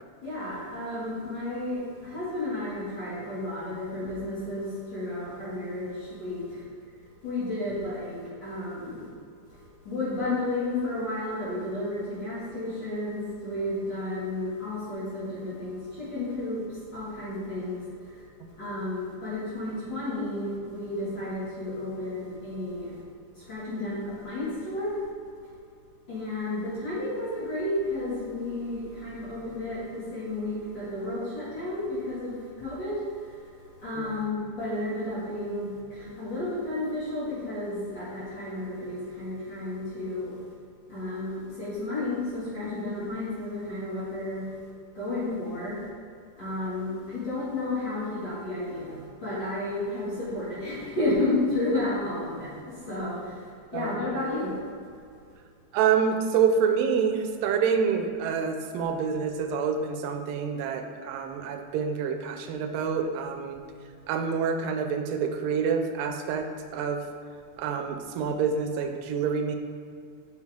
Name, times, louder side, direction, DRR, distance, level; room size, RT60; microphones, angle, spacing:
voice 1, 0.2-6.7 7.2-9.1 9.5-18.3 18.6-23.0 23.3-25.1 26.1-40.5 40.9-44.7 44.9-45.9 46.4-54.6, left 2 dB, 35° left, -10 dB, 2.4 m, -32 dB
voice 2, 55.7-63.6 64.1-67.1 67.6-69.6, right 6 dB, 85° right, 6 dB, 2.3 m, -27 dB
7.3 x 6.4 x 3.6 m, 2.3 s
omnidirectional pair, 3.9 m